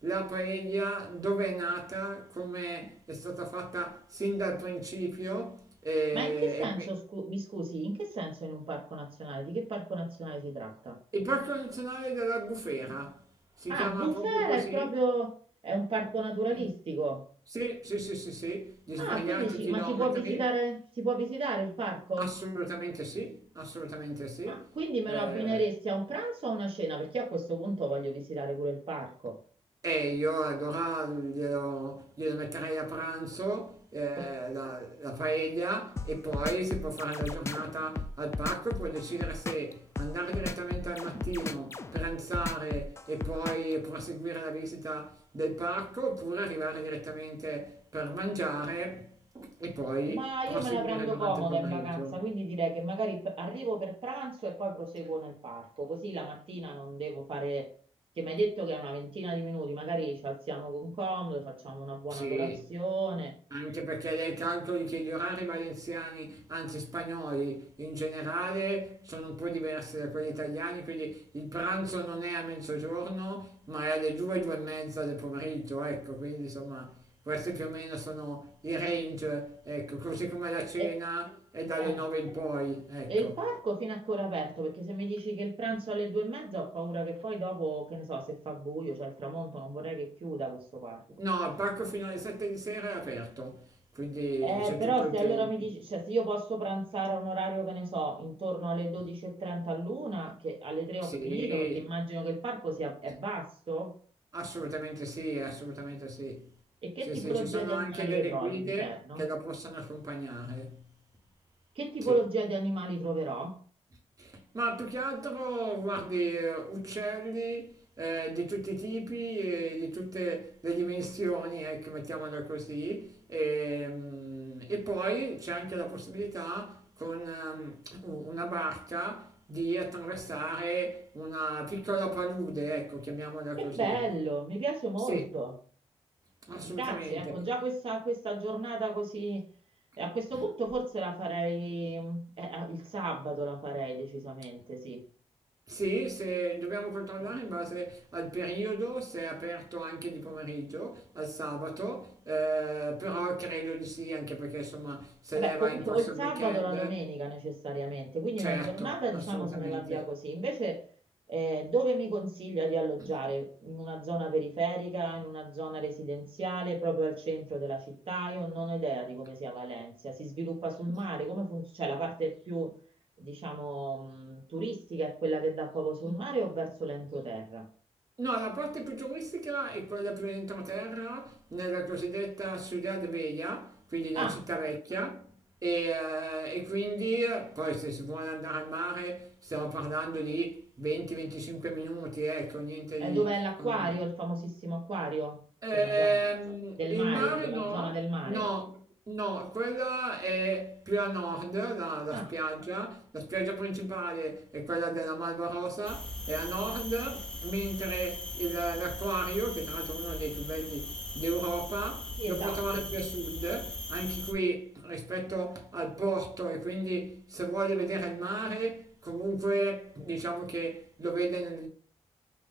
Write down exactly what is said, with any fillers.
l'Alto Adia dove è nata, come è stata fatta sin dal principio. Ma in che senso, scu- mi scusi, in che senso in un parco nazionale? Di che parco nazionale si tratta? Il Parco Nazionale della Bufera si Ah, chiama proprio Bufera è così. proprio, è un parco naturalistico. Sì, sì, sì, sì, sì, di Ah, quindi svariati sì, ma si può chilometri. visitare, si può visitare il parco? Assolutamente sì, assolutamente sì. Ah, quindi me lo Eh, abbineresti a un pranzo o a una cena? Perché a questo punto voglio visitare pure il parco. E io allora glielo, glielo metterei a pranzo, Oh, eh, la, la paella, e poi si può fare la giornata al parco, puoi decidere se andare direttamente al mattino, pranzare e poi proseguire la visita del parco, oppure arrivare direttamente per mangiare e poi ma io me la proseguire prendo durante il comoda in vacanza, pomeriggio. quindi direi che magari p- arrivo per pranzo e poi proseguo nel parco, così la mattina non devo fare, che mi hai detto che è una ventina di minuti, magari ci alziamo con comodo, facciamo una buona Sì, colazione. anche perché lei calcoli che gli orari valenziani, anzi spagnoli in generale, sono un po' diversi da quelli italiani, quindi il pranzo non è a mezzogiorno, ma è alle due, due e mezza del pomeriggio, ecco, quindi insomma questi più o meno sono i range, ecco, così come la E, cena è dalle eh, nove in poi, e il ecco. parco fino a che ora è aperto? Perché se mi dici che il pranzo è alle due e mezza ho paura che poi dopo, che ne so, se fa buio, c'è il tramonto, non vorrei che chiuda questo parco. No, il parco fino alle sette di sera è aperto, quindi Eh, c'è tutto però il se allora mi tempo. dici, cioè se io posso pranzare a un orario, che ne so, intorno alle dodici e trenta all'una, che alle tre ho finito, perché Sì, immagino che il parco sia, è vasto, assolutamente sì, assolutamente sì. e che Sì, sì, ci tipologia di sono anche animali delle vedrò guide che all'interno? la possono accompagnare. Che Sì. tipologia di animali troverò? Ma più che altro, guardi, eh, uccelli eh, di tutti i tipi, e di tutte le dimensioni, ecco, mettiamola così. E, e poi c'è anche la possibilità con ehm, una barca di attraversare una piccola palude, ecco, chiamiamola Che così. bello, mi piace Sì, molto. Grazie, ecco, assolutamente. già questa, questa giornata così, e a questo punto forse la farei, eh, eh, il sabato la farei decisamente, sì. Sì, se dobbiamo controllare in base al periodo, se è aperto anche di pomeriggio, al sabato, eh, però credo di sì, anche perché insomma se Vabbè, lei va in comunque o il corso sabato o la weekend, domenica necessariamente, quindi una certo, giornata diciamo se ne va via assolutamente. così. Invece eh, dove mi consiglia di alloggiare? In una zona periferica, in una zona residenziale, proprio al centro della città? Io non ho idea di come sia Valencia. Si sviluppa sul mare? Come funziona? Cioè la parte più, diciamo, mh, turistica è quella che dà poco sul mare o verso l'entroterra? No, la parte più turistica è quella più entroterra, nella cosiddetta Ciudad Vella, quindi la Ah, città vecchia, e, eh, e quindi eh, poi se si vuole andare al mare stiamo parlando di venti venticinque minuti, ecco, niente è dove è di... l'acquario, il famosissimo acquario? Quella zona Ehm, del il mare, mare quella zona del no, mare? no, no, quella è più a nord, la, la Ah, spiaggia, la spiaggia principale è quella della Malvarosa, è a nord, mentre il- l'acquario, che tra l'altro è uno dei più belli d'Europa, sì, lo può trovare esatto. più a sud, anche qui rispetto al porto, e quindi se vuole vedere il mare, comunque diciamo che lo vede nel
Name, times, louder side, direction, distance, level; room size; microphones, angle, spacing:
voice 1, 0.0-6.8 11.1-13.2 13.6-14.9 16.5-16.7 17.5-20.4 22.2-24.7 25.1-25.6 29.8-52.2 62.1-62.6 63.5-76.9 77.3-83.3 91.2-93.7 93.9-95.4 101.0-101.8 104.3-106.5 107.1-108.9 109.2-110.8 112.0-112.2 114.2-117.7 118.0-134.0 135.1-135.3 136.5-137.4 140.3-140.4 145.7-156.9 158.4-160.0 176.0-176.1 178.2-185.3 185.6-193.3 193.6-193.9 195.6-197.9 198.2-198.8 199.1-221.7, right 2 dB, 30° right, 1.3 m, -34 dB
voice 2, 6.6-11.0 13.7-15.3 15.6-17.2 19.0-22.3 24.5-29.4 50.1-57.7 58.2-63.3 80.8-80.9 81.8-82.0 83.1-91.0 94.4-103.9 106.8-109.2 111.7-113.5 133.6-135.5 136.6-139.4 140.0-145.0 155.3-160.8 161.3-172.7 173.2-177.7 184.1-184.4 193.0-195.4 195.7-196.2 196.8-198.4 202.1-202.3 212.2-212.8, right 2 dB, 55° right, 1.2 m, -33 dB
sound 1, 36.0-43.7, left 3 dB, 25° left, 0.3 m, -35 dB
sound 2, 205.8-214.3, left 1 dB, 10° left, 1.1 m, -39 dB
5.7 x 2.5 x 3.6 m
wide cardioid pair, 115°, 11 cm